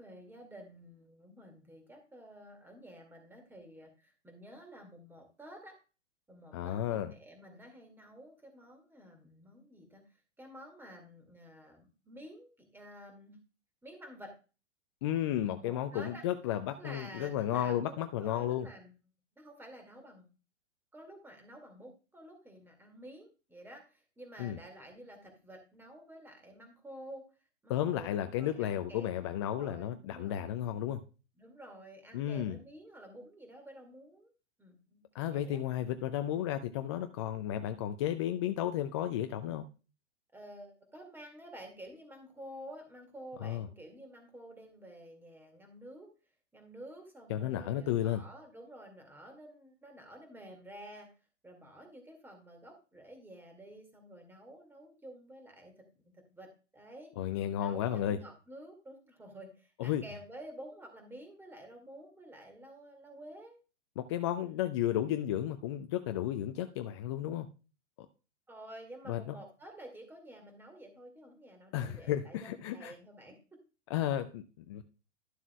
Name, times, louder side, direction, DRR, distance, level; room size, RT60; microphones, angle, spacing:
voice 1, 0.0-5.8 6.3-13.4 13.8-14.3 15.5-16.2 16.7-19.0 19.4-20.3 20.9-27.2 27.6-30.6 31.4-34.3 34.6-35.7 37.5-37.6 40.3-46.1 46.5-51.1 51.4-57.1 57.6-63.6 64.4-64.8 68.5-73.4, right 1 dB, 5° right, 4 dB, 2.1 m, -51 dB
voice 2, 6.5-7.1 15.0-18.7 24.4-24.6 27.7-31.0 32.1-32.6 35.1-39.7 43.4-43.7 47.3-48.2 57.2-58.2 59.8-60.0 64.0-67.5 69.1-69.4 71.7-72.9 73.9-74.8, left 11 dB, 25° left, 8 dB, 0.3 m, -33 dB
12.0 x 7.1 x 2.3 m, 0.33 s
figure-of-eight pair, 110°, 35 cm